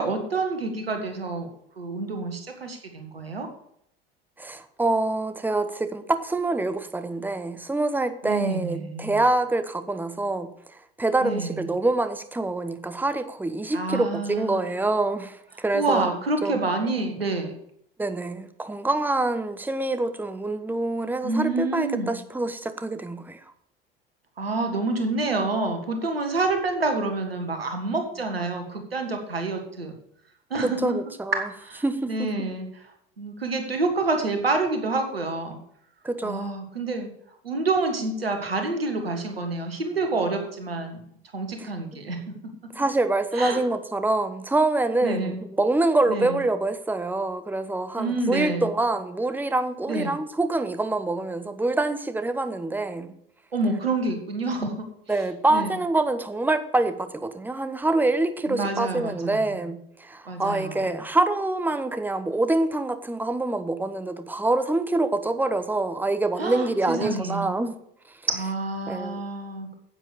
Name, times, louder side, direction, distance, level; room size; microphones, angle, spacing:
voice 1, 0.0-1.5 1.8-3.5 8.2-9.2 11.2-11.6 13.7-14.6 15.7-17.6 21.2-22.1 24.4-30.0 30.5-31.0 31.6-35.6 36.2-37.1 37.4-41.0 41.3-42.5 43.3-43.6 45.0-45.4 46.1-46.4 48.0-48.7 49.9-50.2 53.5-54.9 55.5-55.7 58.5-59.6 60.3-60.9 66.4-67.5 68.3-69.7, right 3 dB, 90° right, 1.8 m, -28 dB
voice 2, 4.4-16.1 16.4-16.7 18.0-23.4 30.6-31.4 31.8-32.5 36.0-36.6 42.7-53.2 55.1-67.8 68.9-69.2, right 2 dB, 5° right, 1.0 m, -26 dB
9.9 x 8.5 x 6.5 m
figure-of-eight pair, 65°, 29 cm